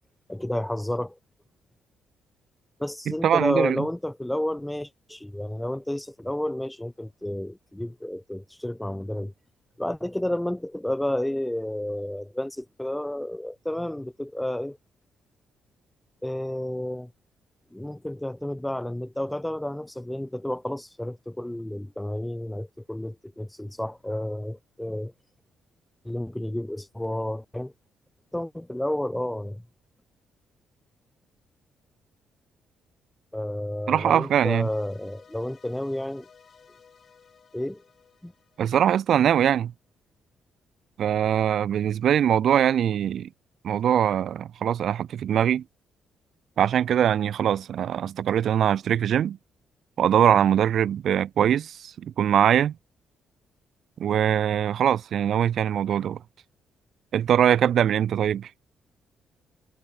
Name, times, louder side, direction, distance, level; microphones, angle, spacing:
voice 1, 0.3-1.2 2.8-9.3 9.8-14.8 16.2-17.1 17.7-25.1 26.0-27.7 28.3-29.6 33.3-36.3 37.5-37.8 38.2-38.3, left 1 dB, 5° left, 0.6 m, -31 dB
voice 2, 3.2-3.9 33.9-34.7 38.6-39.7 41.0-43.3 43.6-45.6 46.6-49.4 50.0-52.8 54.0-56.2 57.1-58.5, right 9 dB, 60° right, 0.4 m, -22 dB
sound 1, 34.1-39.4, left 6 dB, 40° left, 5.9 m, -57 dB
cardioid pair, 135°, 0 cm